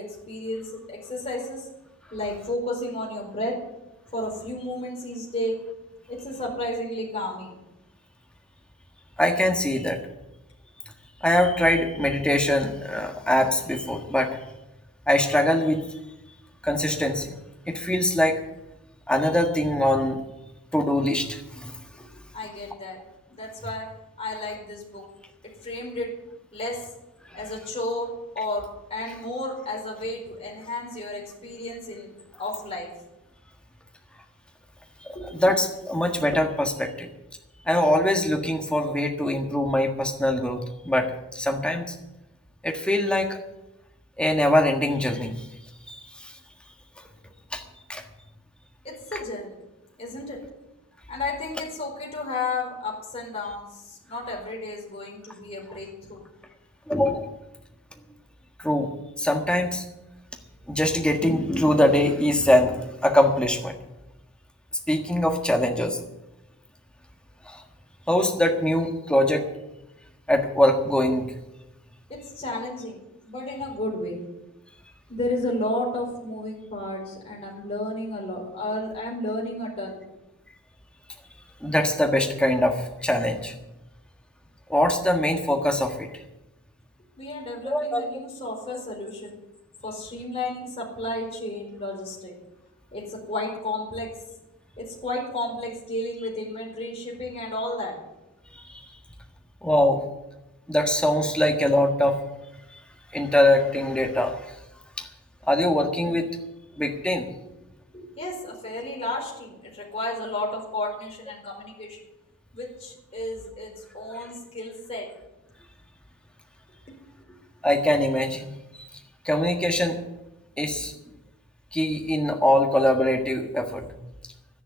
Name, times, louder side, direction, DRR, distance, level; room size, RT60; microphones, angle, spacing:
voice 1, 0.0-1.7 2.1-3.6 4.1-5.6 6.1-7.6 21.9-22.0 22.3-23.0 23.3-23.9 24.2-25.0 25.6-26.1 26.5-26.8 27.3-32.1 32.4-32.9 35.1-35.4 48.8-49.6 50.0-50.4 51.1-56.2 72.1-74.2 75.1-80.0 87.2-89.4 89.8-92.3 92.9-94.1 94.8-98.0 107.9-112.0 112.5-115.1 116.9-117.0 117.3-117.4, left 1 dB, 25° left, -2 dB, 4.5 m, -32 dB
voice 2, 9.2-10.0 11.2-14.4 15.1-15.9 16.6-17.4 17.7-18.4 19.1-20.2 20.7-21.8 35.3-37.1 37.7-41.9 42.6-43.4 44.2-45.5 45.9-46.3 47.5-47.6 47.9-48.0 49.1-49.2 56.9-57.3 58.6-58.9 59.2-59.8 60.7-63.8 64.9-66.0 67.4-67.6 68.1-69.5 70.3-71.3 81.6-83.5 84.7-86.1 87.7-88.0 98.5-98.8 99.6-100.1 100.7-102.2 103.1-104.5 105.0-105.1 105.5-106.4 106.8-107.3 117.6-118.8 119.2-120.0 120.6-120.9 121.7-123.9, left 1 dB, 5° left, 2 dB, 1.6 m, -23 dB
12.0 x 10.5 x 8.2 m, 0.93 s
head